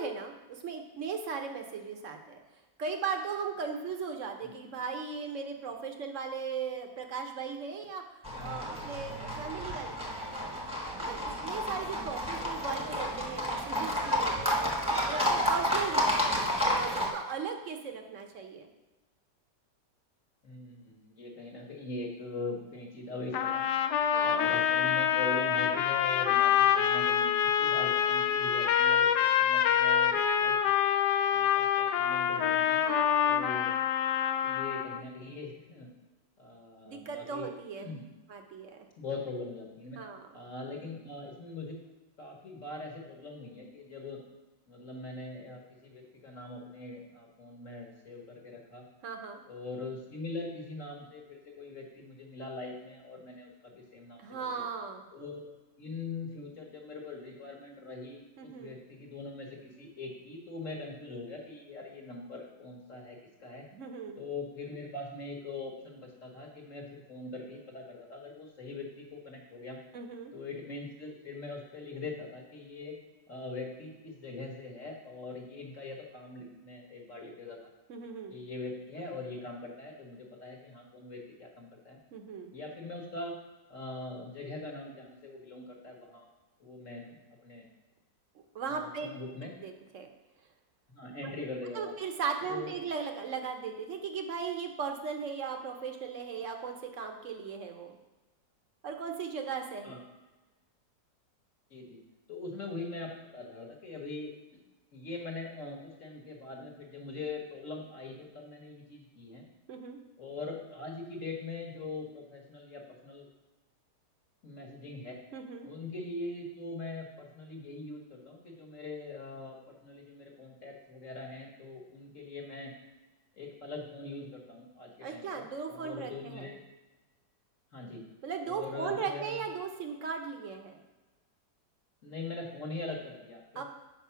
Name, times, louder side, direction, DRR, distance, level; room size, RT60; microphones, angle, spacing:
voice 1, 0.0-2.4 2.8-10.6 11.0-14.7 15.1-16.3 16.7-18.7 24.1-24.4 32.8-33.2 36.9-37.9 38.3-38.9 40.0-40.3 49.0-49.4 54.2-55.0 58.4-58.7 63.7-64.2 69.9-70.3 77.9-78.4 82.1-82.5 88.5-89.1 89.6-90.1 91.7-98.0 98.8-99.9 109.7-110.0 115.3-115.7 125.0-126.5 128.2-130.7 133.5-133.6, right 5 dB, 55° right, 5 dB, 1.0 m, -37 dB
voice 2, 4.4-4.7 20.4-23.6 24.2-30.7 31.3-32.8 33.3-33.7 34.4-35.9 36.4-37.5 37.8-38.1 39.0-40.0 40.3-41.8 42.2-44.2 44.7-48.9 49.5-54.7 55.1-63.6 64.2-69.8 70.3-72.9 73.3-77.7 78.3-82.0 82.5-83.4 83.7-86.3 86.6-87.7 88.7-89.5 90.9-91.9 92.4-92.8 99.8-100.0 101.7-102.0 102.3-104.6 104.9-109.4 110.2-113.3 114.4-115.2 115.6-122.7 123.4-126.6 127.7-128.0 128.5-129.4 132.0-133.6, left 3 dB, 50° left, -1 dB, 1.6 m, -42 dB
Livestock farm animals working animals, 8.2-17.1, equal, 5° right, 0.9 m, -31 dB
sound 1, 23.3-35.0, left 9 dB, 75° left, 1.1 m, -26 dB
7.5 x 5.3 x 5.6 m, 1.2 s
omnidirectional pair, 1.9 m